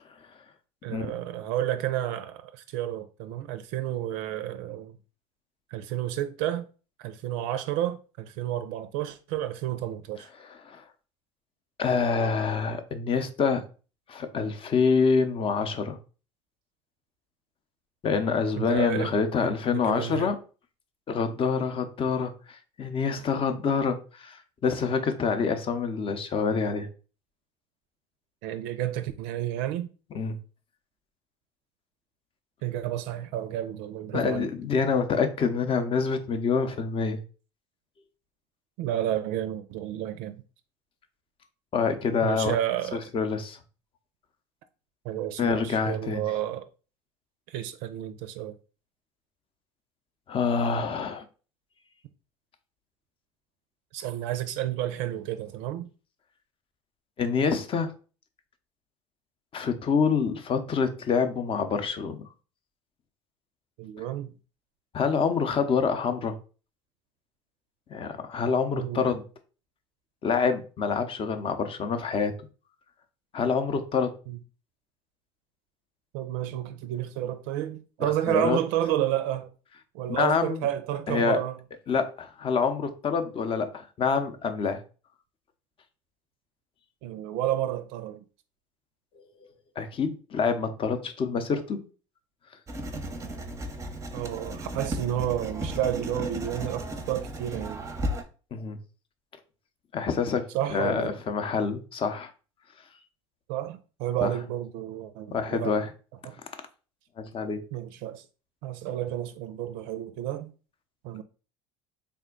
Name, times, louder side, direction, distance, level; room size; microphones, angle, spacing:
voice 1, 0.8-5.0 5.7-6.6 7.0-10.3 18.6-19.2 19.4-20.3 28.4-29.9 32.6-34.5 38.8-40.4 42.2-43.0 45.0-46.6 47.5-48.6 53.9-55.9 63.8-64.3 68.7-69.1 74.3-74.4 76.1-79.5 79.9-81.6 87.0-88.2 94.1-97.8 100.5-101.1 103.5-105.8 106.2-106.4 107.7-108.2 108.6-110.5 111.0-111.2, right 12 dB, 65° right, 0.4 m, -31 dB
voice 2, 11.8-13.6 14.1-16.0 18.0-20.4 21.1-26.9 30.1-30.4 34.1-37.2 41.7-42.6 43.1-43.6 45.4-46.2 50.3-51.2 57.2-57.9 59.5-62.2 64.9-66.4 67.9-69.2 70.2-72.3 73.3-74.1 78.0-78.6 80.1-80.7 81.1-81.4 81.9-84.8 89.2-89.3 89.8-91.8 98.5-98.8 99.9-102.3 104.2-104.3 105.3-105.9 107.2-107.6, left 5 dB, 35° left, 0.6 m, -26 dB
Writing, 92.7-98.2, right 1 dB, 20° right, 0.6 m, -35 dB
3.4 x 2.1 x 3.7 m
hypercardioid pair, 85°, 16 cm